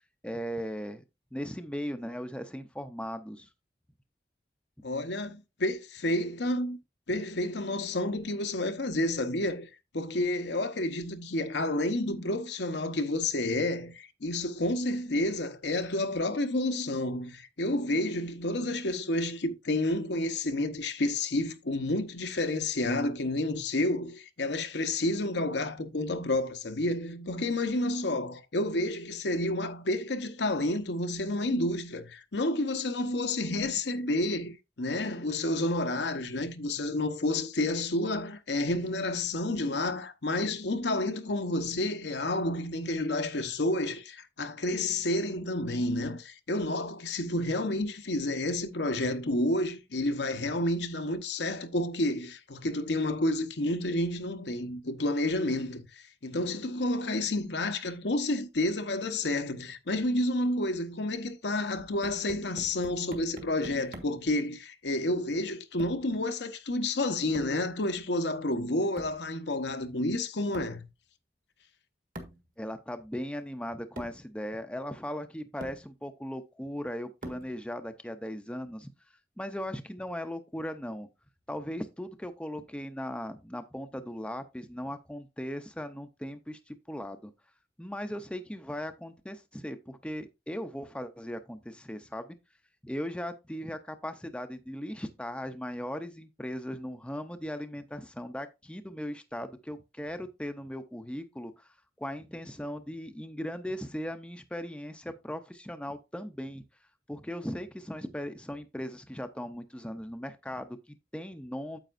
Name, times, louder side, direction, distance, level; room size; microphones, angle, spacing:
voice 1, 0.2-1.0 1.3-3.5 72.6-78.9 79.4-81.1 81.5-87.3 87.8-92.4 92.8-106.6 107.1-111.8, equal, 5° left, 0.6 m, -38 dB
voice 2, 4.8-6.8 7.1-9.7 9.9-70.9, left 1 dB, 80° left, 1.0 m, -30 dB
sound 1, 61.7-64.3 65.8-66.1 67.3-67.6 69.0-69.3 70.5-70.9 72.2-72.5 73.4-73.5 74.0-74.3 75.1-75.2 75.6-75.9 77.2-77.6, right 1 dB, 50° right, 1.5 m, -44 dB
9.1 x 7.8 x 2.5 m
head